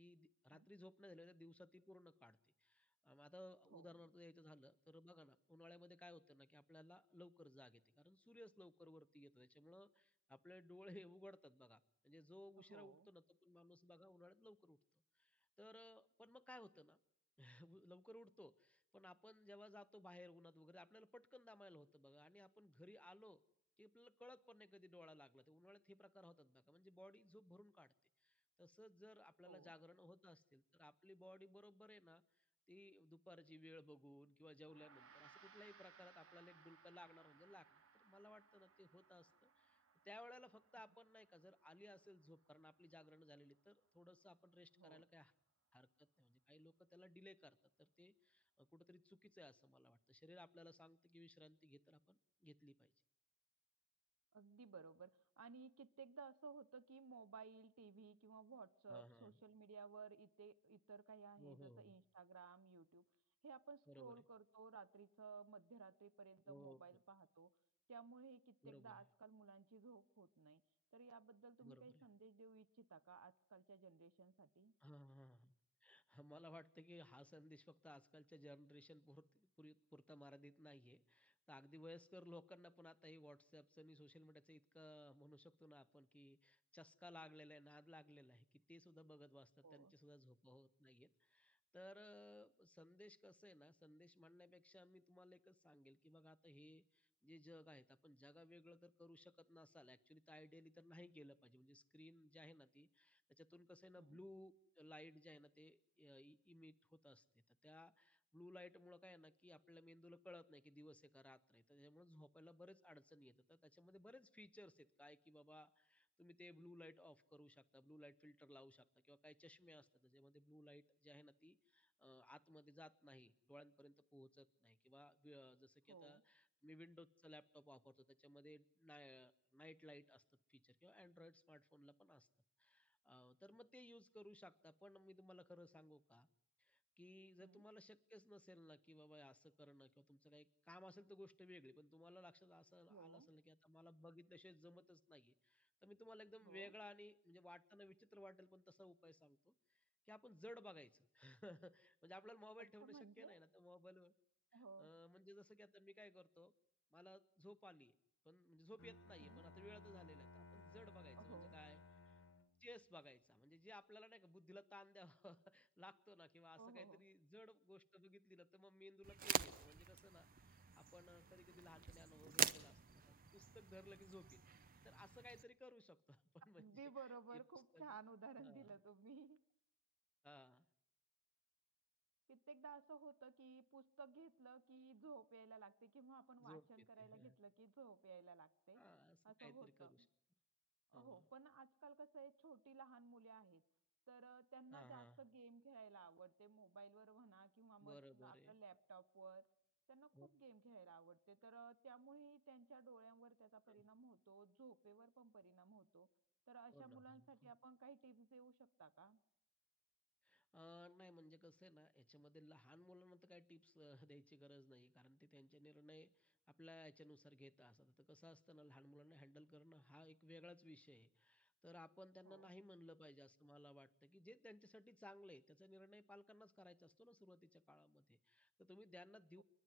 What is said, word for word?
ती दी रात्री झोप नाही झाली तर दिवसा ती पूर्ण काढते. अ, आता हो. उदाहरणार्थ द्यायचं झालं, तर बघा ना, उन्हाळ्यामध्ये काय होतं ना, की आपल्याला लवकर जाग येते. कारण सूर्यच लवकर वरती येतो. त्याच्यामुळं आपले डोळे हे उघडतात बघा. म्हणजे जो उशिरा हो. उठतो ना, तो पण माणूस बघा उन्हाळ्यात लवकर उठतो. तर अ, पण मग काय होतं ना, लवकर उठतो, पण आपण जेव्हा जातो बाहेर उन्हात वगैरे, आपल्याला पटकन दमायला होतं बघा आणि आपण घरी आलो, की आपल्याला कळत पण नाही कधी डोळा लागला. तर उन्हाळ्यात हे प्रकार होतात बघा. म्हणजे बॉडी झोप भरून काढते. तसंच जर हो. आपल्याला जागरण होत असतील, तर आपली बॉडी बरोबर आहे ना, ती दुपारची वेळ बघून किंवा जेवल्यानंतर असं कुठल्याही प्रकारात आपल्याला एक डुलका लागणार म्हणजे लागणार. तर मला वाटतं ना, ते होत असतं. त्यावेळेला फक्त आपण नाही का, जर आली असेल झोप कारण आपली जागरण झालेली, तर थोडंसं आपण रेस्ट हो. करायला काही हरकत नाही. म्हणजे काही लोकं त्याला डिले करतात. तर ते अ, कुठेतरी चुकीचं आहे असं मला वाटतं. शरीर आपल्याला सांगतं, की विश्रांती घे, तर आपण घेतली पाहिजे. अगदी बरोबर. आणि कित्येकदा असं होतं, की मोबाईल, टीव्ही किंवा हां, WhatsApp, हां. सोशल मीडियावर इथे इतर काही हो, आहे हो, जसं हो. Instagram, YouTube हे आपण बरोबर स्क्रोल आहे. करतो. रात्रीचं मध्यरात्रीपर्यंत हो, मोबाईल हो. पाहतो. त्यामुळे कित्येकदा बरोबर आहे. आजकाल मुलांची झोप होत नाही. तर याबद्दल तुम्ही काही बरोबर आहे. संदेश देऊ इच्छिता का आजकालच्या जनरेशनसाठी? हां, हां, हां. हां, मला वाटतं की हा संदेश फक्त आजकालच्या जनरेशन पुरत पुरी पुरता मर्यादित नाहीये. तर अगदी वयस्कर लोकांना पण आता हे WhatsAppचं आणि सोशल मीडियाचं इतकं म्हणू शकतो ना आपण, की चस्का लागलेला आहे, नाद लागलेला आहे, की ते सुद्धा बघत बसतात. हो. त्यांची सुद्धा झोपा होत नाहीयेत. तर अ, संदेश कसं आहे ना, संदेश म्हणण्यापेक्षा मी तुम्हाला एकच सांगेल, की बघा आता हे जे जग आहे, आपण जगावेगळं तर करू शकत नसाल. ॲक्चुअली तर आयडियली तर नाही केलं पाहिजे. म्हणजे स्क्रीन जी आहे ना ती, त्याच्यातून कसं आहे ना हं. ब्लू लाईट जे आहे ना ते अ, इमिट होत असते. तर त्या ब्लू लाईटमुळं काय आहे ना, की आपल्या मेंदूला कळत नाही, की दिवस आहे का रात्र आहे. तर त्याच्यामुळे झोपायला बरेच अडचणी येतात. तर त्याच्यामध्ये बरेच फीचर्स आहेत. काय की बाबा तुम्ही ते ब्लू लाईट ऑफ करू शकता, ब्लू लाईट फिल्टर लावू शकता किंवा काही चष्मे असतात त्याच्यामध्ये ब्लू लाईट जी आहे ना ती अ, आतमध्ये जात नाही, डोळ्यांपर्यंत पोहोचत नाही किंवा व जसं की हो. आता मी Windowजचा लॅपटॉप वापरतो त्याच्यामध्ये नाय नाईट लाईट असतात फीचर किंवा Android स्मार्टफोनला पण असतात. अ, तर मग ते यूज करू शकता. पण मी तुम्हाला खरं सांगू का, की जर हं. तुम्हाला शक्यच नसेल ना, की बाबा हे असं करणं किंवा तुमचं काही काम असेल तर गोष्ट वेगळी. पण तुम्हाला लक्षात असं हो. आलं असेल ना, की आता मला बघितल्याशिवाय जमतच नाहीये. तर मी तुम्हाला एकदम हो. वेगळा आणि म्हणजे वाटताना विचित्र वाटेल पण तसा उपाय सांगतो, की आपण जड बघायचं. म्हणजे आपल्याला मोबाईल अच्छा ठेवणं शक्य म्हणजे? नाही ना, तर मोबाईलवर हो. अ, म्हणजे जसं की आता मी काय करतो, मला झोप आली पण म्हणजे झोप येत नाहीये, पण आता हं. वेळ तर झालेला आहे. तर आपण जड बघायचं हो. म्हणजे काय? चेस बघायचा. म्हणजे जे आपल्याला नाही का बुद्धीला ताण द्यावा लागतो ना किंवा हो, असं हो, हो. काहीतरी जड गोष्ट बघितली ना, तर मग मेंदूला पेन येतं. म्हणजे कसं ना, आपण अ, कधी-कधी लहानपणी अनुभव घेतलेला असतो बघा, पुस्तक धरलं की झोप येते. तर असं काहीतरी करू शकतो आपण अगदी म्हणजे की बरोबर. खूप पुस्तक छान उदाहरण हां, दिलं तुम्ही. हां. कित्येकदा असं होतं, की पुस्तक घेतलं, की झोप यायला लागते किंवा आपण झोप वाचन येते. करायला हां, घेतलं, की झोप यायला लागते. हां, असं असं काहीतरी होतं. करू शकतो. हो, हो. पण आजकाल कसं आहे, छोटी लहान मुले आहेत, तर अ, त्यांना हां, हां, जास्त हां. गेम खेळायला आवडते. मोबाईलवर म्हणा किंवा मग बरोबर आहे. आपलं लॅपटॉपवर त्यांना हो, खूप गेम खेळायला आवडते. तर अ, त्यामुळेही त्यांच्या डोळ्यांवर त्याचा परिणाम होतो, झोपेवर पण परिणाम होतो. तर हो अशा ना. हो, मुलांसाठी हो. आपण काही टिप्स देऊ शकता का? अ, नाही म्हणजे कसं आहे ना, याच्यामध्ये लहान मुलांना तर काही टिप्स अ, द्यायची गरज नाही. कारण ते त्यांचे निर्णय आपल्या ह्याच्यानुसार घेत असतात. तर कसं असतं ना, लहान मुलांना हँडल करणं हा एक वेगळाच विषय आहे. तर आपण त्यांना हो. नाही म्हणलं पाहिजे असं मला वाटतं, की जे त्यांच्यासाठी चांगलं आहे, त्याचा निर्णय पालकांनाच करायचा असतो ना सुरुवातीच्या काळामध्ये. तर तुम्ही त्यांना देऊ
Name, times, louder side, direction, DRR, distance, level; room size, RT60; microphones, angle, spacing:
voice 1, 0.0-14.8 15.2-17.0 17.4-23.4 23.8-27.9 28.2-32.2 32.7-45.3 45.7-52.9 58.9-59.4 61.4-61.9 63.9-64.2 66.5-66.8 68.6-69.1 71.6-72.0 74.8-75.5 75.8-130.2 130.5-132.3 132.6-136.3 136.6-149.8 150.1-154.1 154.5-156.5 156.9-157.9 158.2-161.8 162.1-162.2 162.6-174.4 174.8-176.6 177.7-177.8 178.4-178.7 180.2-180.6 186.4-187.3 188.8-190.0 190.9-191.3 194.7-195.2 197.8-198.5 200.1-200.3 203.7-203.8 206.7-207.5 210.2-229.4, left 1 dB, 5° left, 12 dB, 0.7 m, -61 dB
voice 2, 12.6-13.1 29.4-29.7 44.8-45.0 54.3-63.1 63.4-67.5 67.9-70.6 70.9-74.7 89.6-89.9 104.0-104.2 125.9-126.2 137.4-137.6 142.9-143.3 146.4-146.7 152.6-153.4 154.5-154.9 159.2-159.5 161.2-161.5 166.6-167.0 176.6-179.4 182.3-188.8 189.2-190.1 190.9-193.6 194.1-199.5 199.9-206.1 206.5-209.2 222.2-222.5 229.4-229.5, right 5 dB, 80° right, 17 dB, 0.8 m, -58 dB
Gong, 34.7-44.2, right 6 dB, 65° right, 1.4 m, -69 dB
Bowed string instrument, 158.8-162.7, left 3 dB, 60° left, 1.5 m, -60 dB
sound 1, 169.0-175.4, right 8 dB, 40° right, 0.8 m, -46 dB
29.5 x 11.0 x 9.7 m, 0.76 s
head